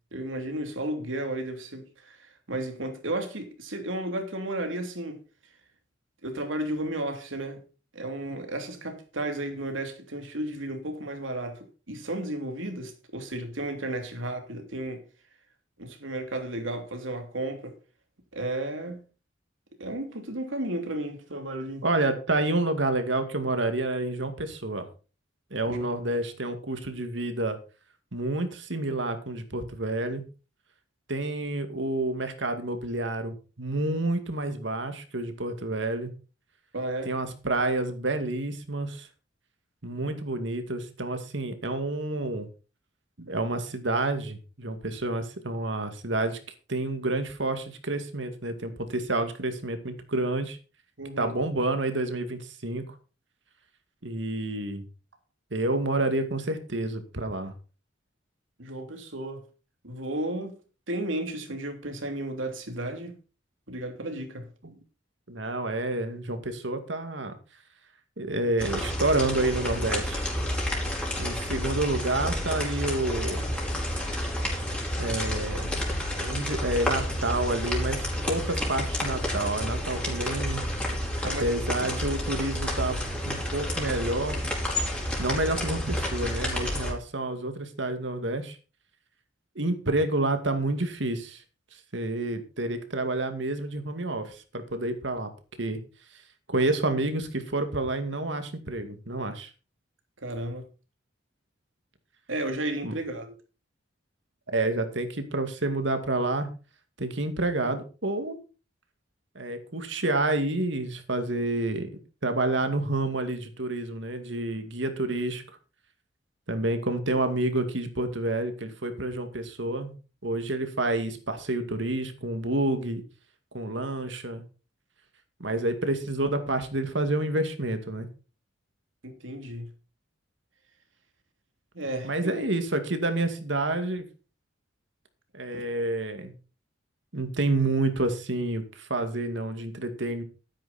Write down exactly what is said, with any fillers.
Eu imagino isso, o aluguel aí deve ser mais em conta. Eu acho que se- é um lugar que eu moraria assim. Eu trabalho de home office, né? É um, essas capitais aí do Nordeste que tem um estilo de vida um pouco mais barato e são desenvolvidas, ou seja, tem uma internet rápida, tem um, um supermercado legal para fazer uma compra. É, é um puta de um caminho para mim que trabalho de Olha, tá aí um lugar legal que eu moraria é em João Pessoa. É o João. Nordeste, tem um custo de vida muito similar com o de Porto Velho. Tem o mercado imobiliário muito mais baixo que o de Porto Velho. Ah, Tem é? umas praias belíssimas, muito bonitas. Então, assim, é um, é uma cidade, João Pessoa é uma, ci- é uma cidade que tem um grande forte de crescimento, né? Tem um potencial de crescimento muito grande, que está Uhum. bombando aí dois mil e vinte e cinco. E eu moraria com certeza para lá. João Pessoa. Vou ter em mente se um dia eu pensar em me mudar de cidade. Obrigado pela dica. Não, é, João Pessoa tá é, estourando aí no Nordeste. Em segundo lugar, tá ali o é, onde- é, Natal ali, mas poucas partes de Natal. A Natal também, apesar de o turismo estar um pouco melhor, não melhor que João Pessoa, né? Mas em relação às outras cidades do Nordeste, emprego lá tá muito difícil. Você teria que trabalhar mesmo de home office para poder ir para lá, porque conheço amigos que foram para lá e não acham emprego, não acham. Caramba. É, eu já iria empregado. É, já tem que, para você mudar para lá, tem que ir empregado ou é, custear aí, fazer, trabalhar no ramo ali de turismo, né? De guia turístico. Também, como tem um amigo aqui de Porto Velho, que ele foi para João Pessoa, hoje ele faz passeio turístico com bug, com lancha, mas aí precisou da parte dele fazer um investimento, né? Entendi. É, Mas é eu. isso, aqui da minha cidade, é, não tem muito assim o que fazer, não, de entreter,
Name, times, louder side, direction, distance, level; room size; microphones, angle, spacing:
voice 1, 0.1-5.2 6.2-7.6 7.9-15.0 15.8-17.7 18.3-19.0 19.8-21.8 25.7-25.9 36.7-37.1 51.0-51.3 58.6-59.4 59.8-60.6 60.9-63.2 63.7-64.5 81.2-81.5 81.8-82.0 100.2-100.7 102.3-103.3 129.0-129.7 131.7-132.3 135.5-135.6, right 1 dB, 85° right, 3.1 m, -33 dB
voice 2, 21.8-24.9 25.5-27.6 28.1-30.2 31.1-36.1 37.1-39.1 39.8-42.5 43.2-46.4 46.7-50.6 51.2-52.9 54.0-54.9 55.5-57.5 64.6-64.8 65.3-67.4 68.2-70.2 71.2-73.5 75.0-75.8 76.1-80.6 81.4-84.4 85.2-88.6 89.6-91.4 91.9-95.3 95.6-95.8 96.5-99.5 102.8-102.9 104.5-106.5 107.0-108.4 109.4-111.9 112.2-115.4 116.5-119.9 120.2-123.0 123.5-124.4 125.4-128.1 132.0-134.0 135.3-136.3 137.1-140.2, right 2 dB, 70° right, 2.2 m, -29 dB
forest drop rain, 68.6-86.9, left 1 dB, 5° left, 4.3 m, -30 dB
12.5 x 10.5 x 4.3 m
head